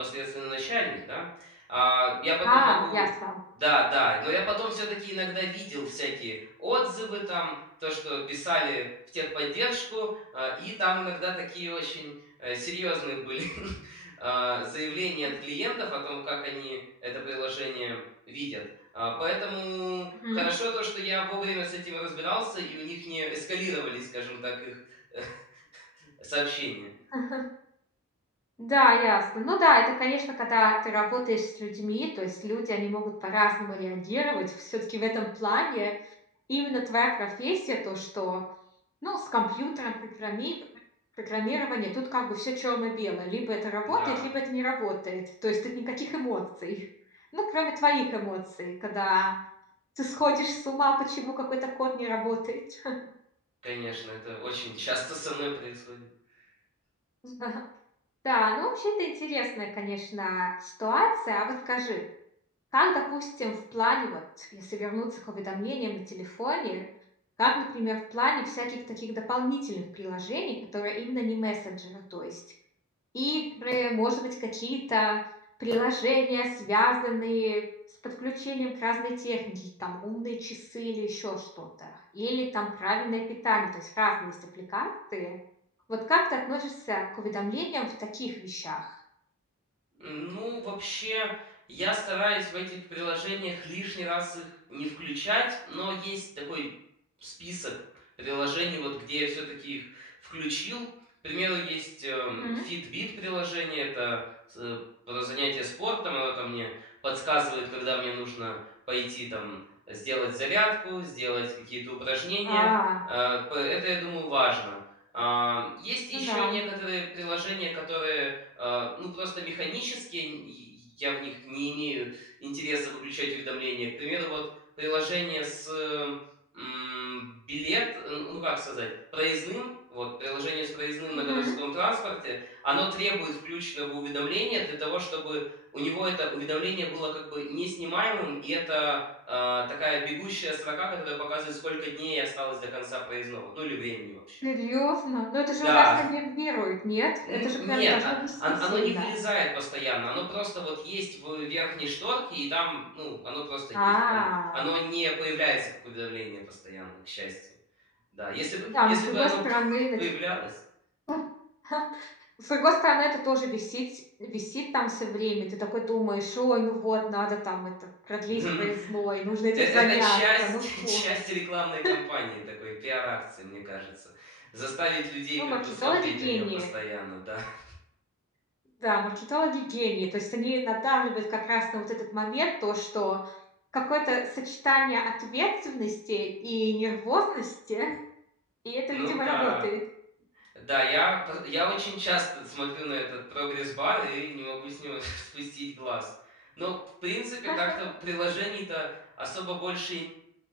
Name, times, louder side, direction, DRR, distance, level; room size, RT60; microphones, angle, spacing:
voice 1, 0.0-3.1 3.5-7.5 7.8-8.8 9.1-12.1 12.4-18.0 18.3-18.6 18.9-25.4 25.7-26.9 43.9-44.2 53.6-56.1 90.0-91.3 91.7-96.7 97.2-97.7 98.2-100.9 101.2-104.2 104.5-104.8 105.1-108.6 108.9-109.6 109.9-112.7 113.1-114.8 115.1-118.3 118.6-124.4 124.8-126.1 126.5-135.4 135.7-139.0 139.3-144.4 145.6-146.0 147.2-154.3 154.5-157.3 158.1-160.5 168.3-169.0 169.3-173.9 174.1-177.6 188.9-189.6 190.5-196.7 197.0-198.8 199.2-200.0, right 1 dB, 25° right, -5 dB, 0.8 m, -31 dB
voice 2, 2.4-3.4 20.2-20.5 27.1-27.4 28.6-36.1 36.5-38.5 39.0-40.6 41.2-46.9 47.3-49.4 50.0-53.0 57.2-57.6 58.2-62.1 62.7-66.9 67.4-72.4 73.1-75.2 75.6-77.7 78.0-85.4 85.9-88.9 102.3-102.7 112.5-113.0 116.1-116.6 131.1-131.6 144.4-148.2 148.5-149.1 153.7-154.6 158.7-160.0 161.1-161.2 161.6-162.1 162.4-171.1 171.8-172.0 175.4-176.7 178.8-183.3 183.7-188.0 188.6-189.8 197.5-197.8, left 1 dB, 15° left, 1 dB, 0.3 m, -28 dB
2.4 x 2.2 x 2.3 m, 0.68 s
head